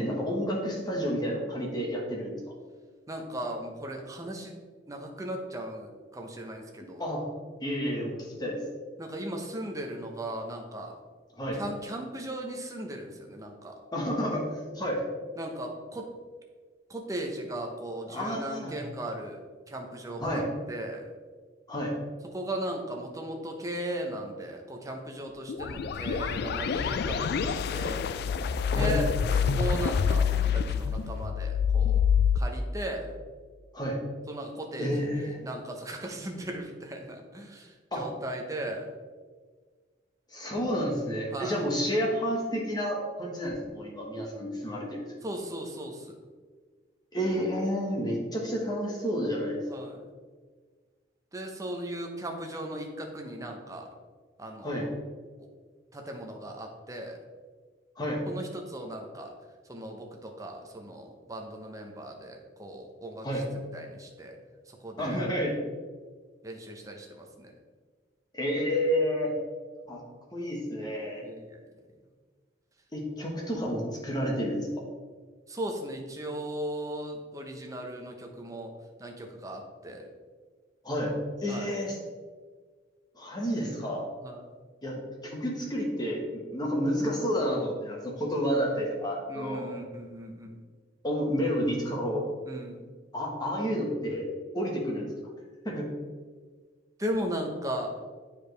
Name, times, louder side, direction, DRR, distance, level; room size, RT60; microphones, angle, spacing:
voice 1, 0.0-2.4 7.0-7.3 7.6-8.6 11.3-11.6 13.9-15.0 18.0-18.8 20.2-20.5 21.7-21.9 28.7-29.0 33.7-34.0 34.8-35.4 37.9-38.1 40.3-45.1 47.1-49.6 54.6-54.9 58.0-58.3 63.2-63.4 65.0-65.6 68.3-69.3 69.9-70.0 70.3-71.2 72.9-74.7 80.8-82.0 83.1-84.0 84.8-89.7 91.0-92.3 93.1-94.3 94.5-95.1 95.6-95.9, equal, 20° left, -2 dB, 1.4 m, -30 dB
voice 2, 3.1-4.5 4.9-7.0 9.0-11.0 11.6-13.7 15.4-16.1 16.9-19.4 19.7-20.4 20.7-21.1 22.3-28.0 28.7-29.1 29.5-32.0 32.3-33.1 34.3-38.9 41.3-41.6 45.2-46.2 49.7-50.1 51.3-53.8 54.4-54.8 55.9-57.2 58.3-59.3 59.7-63.3 63.7-64.4 64.8-65.2 66.4-67.5 71.2-71.5 75.5-78.7 79.0-80.0 81.5-81.7 84.2-84.4 89.3-90.6 92.4-92.8 97.0-97.9, right 1 dB, 20° right, 2 dB, 0.9 m, -37 dB
sound 1, 25.5-32.4, left 7 dB, 60° left, 0.3 m, -27 dB
8.7 x 5.0 x 3.3 m, 1.5 s
head